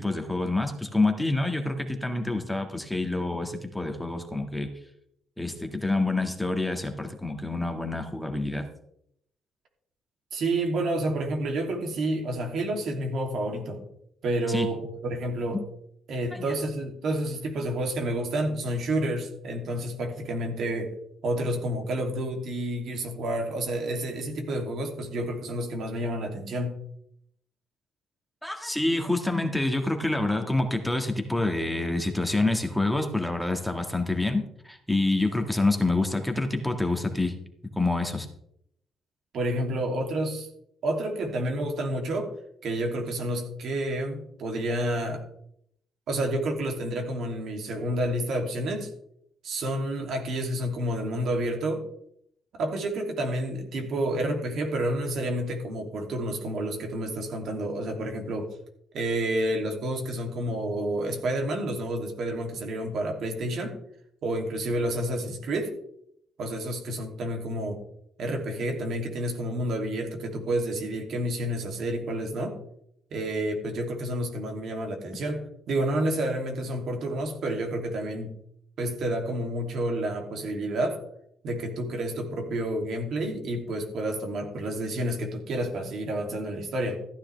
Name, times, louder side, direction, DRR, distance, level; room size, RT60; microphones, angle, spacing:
voice 1, 0.0-4.7 5.4-8.7 14.5-14.7 15.5-15.6 16.3-16.5 28.4-37.3 37.8-38.3, left 2 dB, 5° left, 4 dB, 1.8 m, -27 dB
voice 2, 10.3-13.9 14.2-15.6 16.1-21.0 21.2-26.8 39.3-40.5 40.8-42.4 42.6-45.3 46.1-48.9 49.4-51.9 52.5-58.5 58.9-63.8 64.2-65.7 66.4-67.8 68.2-72.6 73.1-78.3 78.8-81.0 81.4-87.0, right 1 dB, 70° right, 3 dB, 2.8 m, -29 dB
14.5 x 10.0 x 3.4 m, 0.72 s
cardioid pair, 90°, 0 cm